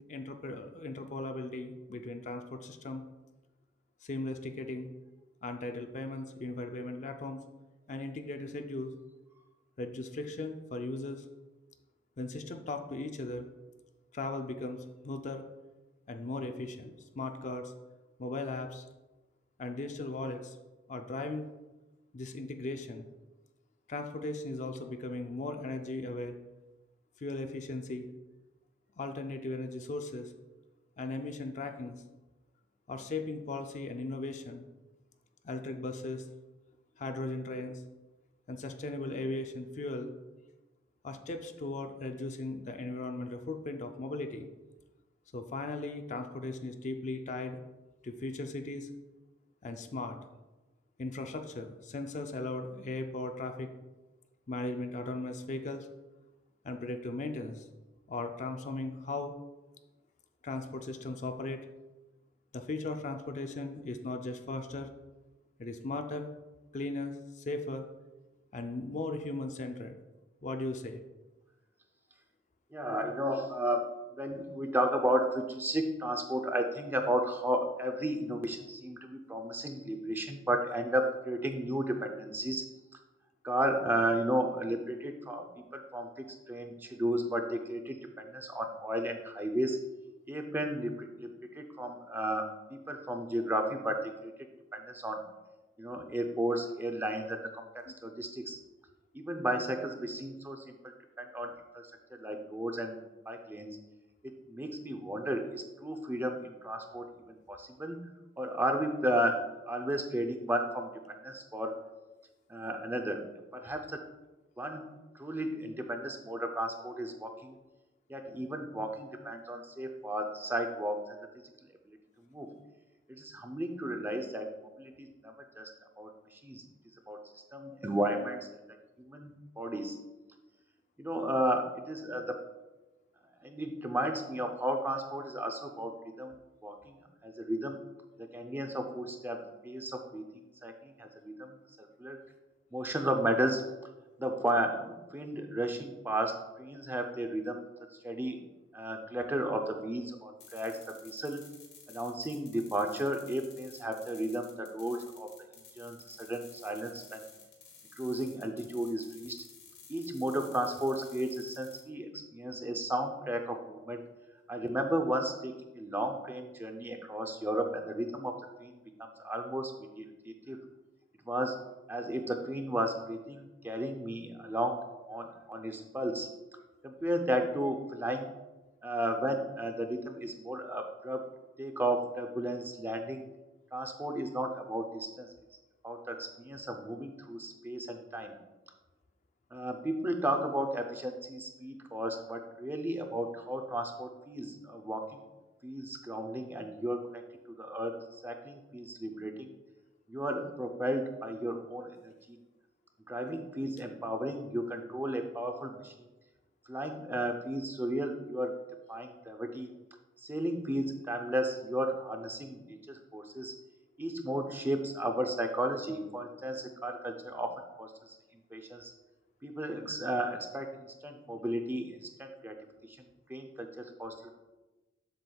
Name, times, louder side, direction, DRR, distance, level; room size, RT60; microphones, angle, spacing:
voice 1, 0.1-3.0 4.0-4.9 5.4-7.4 7.9-8.9 9.8-11.2 12.2-13.5 14.1-15.4 16.1-17.7 18.2-18.8 19.6-20.6 20.9-21.5 22.1-23.1 23.9-26.4 27.2-28.1 29.0-30.3 31.0-32.0 32.9-34.6 35.4-36.2 37.0-37.8 38.5-40.1 41.0-44.5 45.3-47.6 48.0-48.9 49.6-50.2 51.0-53.7 54.5-55.9 56.6-57.7 58.1-59.3 60.4-61.7 62.5-64.9 65.6-66.3 66.7-67.8 68.5-70.0 70.4-71.0, left 2 dB, 40° left, 6 dB, 0.4 m, -38 dB
voice 2, 72.7-73.9 74.1-82.6 83.4-86.1 86.5-89.8 90.3-94.3 94.7-95.2 95.8-98.6 99.1-101.8 102.1-103.0 103.3-103.7 104.2-108.0 108.4-111.8 112.5-114.0 114.6-117.6 118.1-121.3 121.9-122.0 122.3-122.5 123.2-126.6 127.1-127.2 127.5-128.5 129.0-130.0 131.0-132.4 133.4-137.8 138.2-140.2 140.6-142.2 142.7-143.7 144.2-147.6 148.0-148.4 148.7-151.4 151.9-155.3 155.8-157.2 158.0-159.4 159.9-164.0 164.5-168.3 168.6-170.6 171.3-171.6 171.9-176.3 176.8-178.3 178.8-181.3 181.6-183.2 183.7-185.3 185.8-188.4 189.5-195.2 195.6-197.2 197.6-198.0 198.2-199.5 200.1-202.4 203.1-205.9 206.7-208.5 208.9-209.7 210.2-213.5 214.0-218.2 218.5-218.9 219.4-224.4, right 1 dB, 10° right, 4 dB, 0.5 m, -34 dB
sound 1, 150.4-161.8, left 6 dB, 65° left, 1.7 m, -54 dB
7.6 x 7.1 x 2.3 m, 1.1 s
head